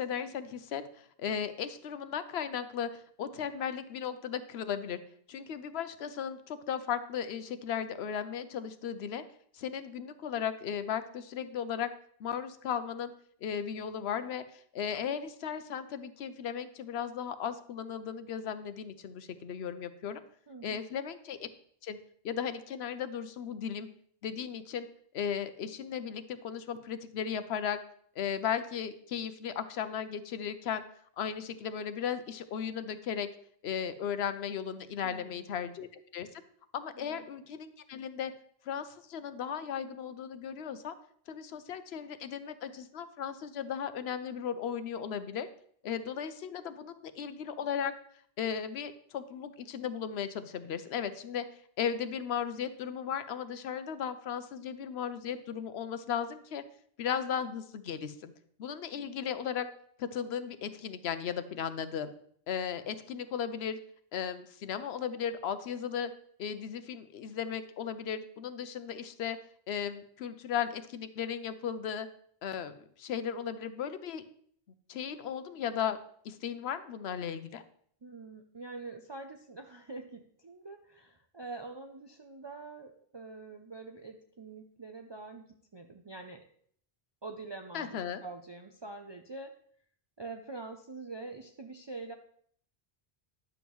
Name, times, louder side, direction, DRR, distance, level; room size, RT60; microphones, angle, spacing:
voice 1, 0.0-5.0 5.3-9.2 9.5-11.9 12.2-13.1 13.4-20.2 20.6-21.5 21.8-22.0 22.2-23.9 24.2-24.9 25.1-27.8 28.2-30.8 31.2-33.3 33.6-36.4 36.7-38.3 38.6-40.9 41.3-45.5 45.8-47.9 48.4-51.5 51.8-56.6 57.0-58.3 58.6-59.7 60.0-62.1 62.5-63.8 64.1-66.1 66.4-69.4 69.7-72.1 72.4-74.2 74.9-76.0 76.2-77.6 87.7-88.2, left 8 dB, 80° left, 11 dB, 0.9 m, -36 dB
voice 2, 20.5-20.9 35.0-35.5 36.9-37.3 78.0-86.4 87.2-89.5 90.2-92.1, right 3 dB, 35° right, 4 dB, 0.4 m, -45 dB
10.5 x 7.2 x 3.1 m, 0.62 s
omnidirectional pair, 1.0 m